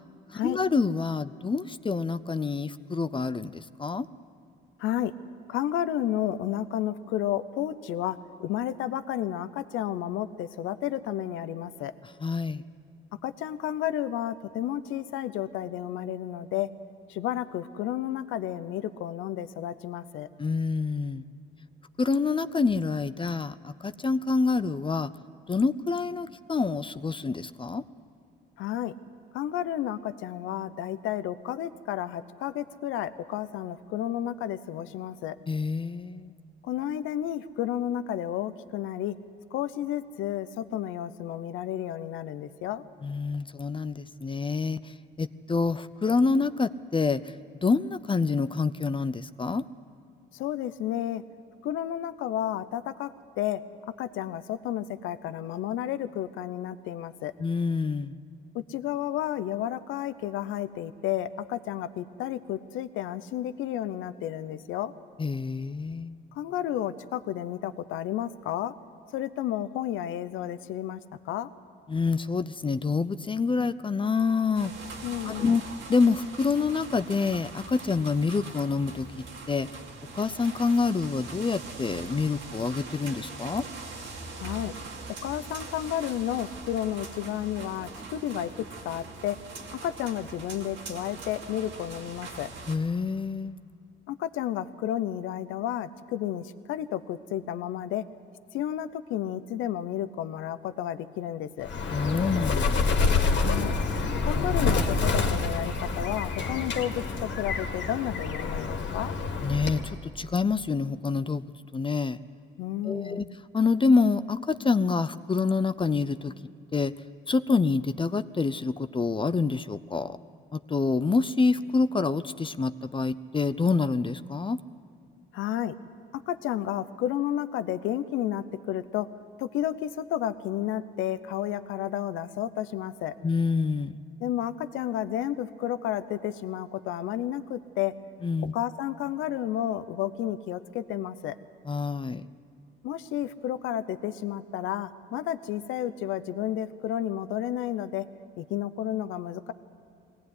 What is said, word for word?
カンはい。ガルーはどうしてお腹に袋があるんですか？はい。カンガルーのお腹の袋、ポーチは生まれたばかりの赤ちゃんを守って育てるためにあります。はい。赤ちゃんカンガルーはとても小さい状態で生まれるので、しばらく袋の中でミルクを飲んで育ちます。うーん。袋の中にいる間、赤ちゃんカンガルーはどのくらいの期間を過ごすんですか？はい。カンガルーの赤ちゃんはだいたいろっかげつからはちかげつくらいお母さんの袋の中で過ごします。へえ。この間に袋の中で大きくなり、少しずつ外の様子も見られるようになるんですよ。うーん、そうなんですね。えっと、袋の中ってどんな感じの環境なんですか？そうですね。袋の中は暖かくて、赤ちゃんが外の世界から守られる空間になっています。うーん。内側は柔らかい毛が生えていて、赤ちゃんがぴったりくっついて安心できるようになっているんですよ。へえ。カンガルーを近くで見たことありますか？それとも本や映像で知りましたか？うん、そうですね、動物園ぐらいかな。うん。あの、でも袋の中で赤ちゃんがミルクを飲む時って、お母さんカンガルーはどうやってミルクをあげてるんですか？はい。お母さんカンガルーの袋の内側には乳首がいくつかあって、赤ちゃんが自分でくわえてミルクを飲みます。へえ。赤ちゃんが袋にいる間は乳首にしっかりとくっついたままで、必要な時にいつでもミルクをもらうことができるんです。そうなんですね。カンガルーの子育てのやり方は他の動物と比べてどんな風に思いますか？ねえ、ちょっと違いますよね、他の動物とね。うーん。ええ、あの、でも赤ちゃんが袋の中にいる時って、外に出たがったりすることあるんでしょうか？あと、もし袋から落ちてしまった場合ってどうなるんですか？はい。赤ちゃんが袋の中で元気になってくると、時々外が気になって顔や体を出そうとします。うーん。でも赤ちゃんが全部袋から出てしまうことはあまりなくって、おうん。母さんカンガルーも動きに気をつけてます。はい。もし袋から出てしまったら、まだ小さいうちは自分で袋に戻れないので、生き残るのが難しい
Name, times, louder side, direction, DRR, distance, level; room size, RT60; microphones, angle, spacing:
voice 1, 0.3-4.1 12.2-12.6 20.4-21.3 22.0-25.1 25.5-27.8 35.5-36.3 43.0-44.8 45.2-47.2 47.6-49.6 57.4-58.2 65.2-66.2 71.9-74.7 75.2-75.6 75.9-79.1 79.5-79.7 80.1-83.6 92.7-93.6 101.9-102.8 109.4-112.2 112.8-113.2 113.5-116.3 116.7-116.9 117.3-120.2 120.5-124.6 133.2-134.0 138.2-138.5 141.7-142.2, left 4 dB, 25° left, 13 dB, 0.6 m, -27 dB
voice 2, 4.8-5.1 5.5-11.9 13.2-16.7 17.1-20.3 28.6-28.9 29.3-35.4 36.6-39.1 39.5-42.8 50.3-51.2 51.6-53.6 54.0-57.3 58.5-64.9 66.3-68.7 69.1-71.5 75.0-75.6 84.4-84.7 85.2-89.4 89.7-92.5 94.1-98.0 98.5-101.7 103.4-103.7 104.2-109.1 112.6-113.3 125.3-125.8 126.1-129.1 129.4-133.1 134.2-137.9 138.5-141.3 142.8-148.1 148.4-149.5, left 11 dB, 90° left, 13 dB, 0.7 m, -31 dB
sound 1, 74.5-92.8, right 3 dB, 75° right, 2.6 m, -42 dB
Bird, 101.6-109.9, left 4 dB, 65° left, 2.1 m, -27 dB
21.0 x 18.0 x 9.6 m, 2.3 s
cardioid pair, 90°, 20 cm